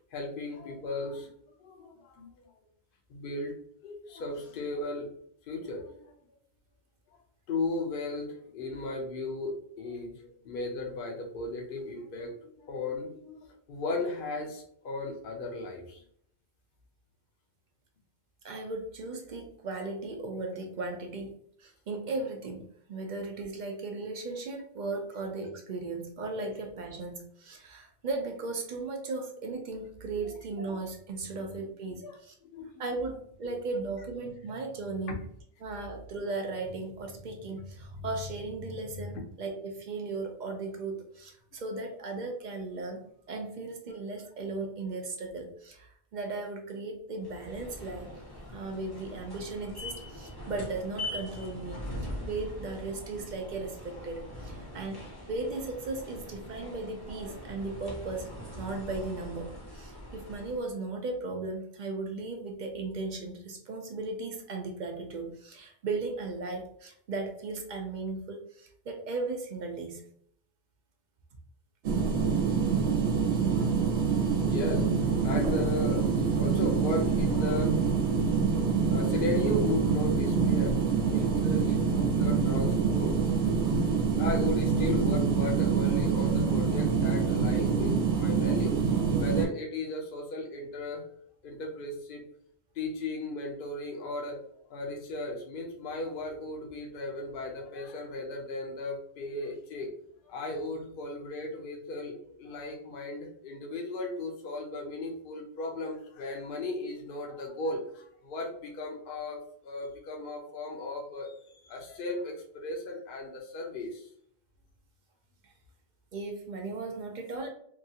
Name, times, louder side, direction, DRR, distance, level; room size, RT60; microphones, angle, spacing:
voice 1, 0.1-1.3 1.6-2.5 3.1-3.5 3.8-5.1 5.5-6.1 7.5-16.0 30.2-30.4 30.7-30.8 32.0-32.2 32.5-32.7 33.5-33.6 73.2-78.0 78.9-80.8 81.0-88.8 89.1-91.0 91.4-92.2 92.7-94.4 94.7-99.9 100.3-111.3 111.7-114.1, left 2 dB, 60° left, 1 dB, 0.8 m, -36 dB
voice 2, 18.4-21.3 21.6-32.3 32.8-35.2 35.6-55.0 55.3-58.3 58.6-70.0 115.4-115.5 116.1-117.5, right 3 dB, 55° right, 3 dB, 0.5 m, -36 dB
sound 1, 47.2-60.7, left 1 dB, 25° left, 0.6 m, -42 dB
sound 2, 71.8-89.5, right 5 dB, 90° right, 1.0 m, -26 dB
3.0 x 2.3 x 2.7 m, 0.66 s
omnidirectional pair, 1.1 m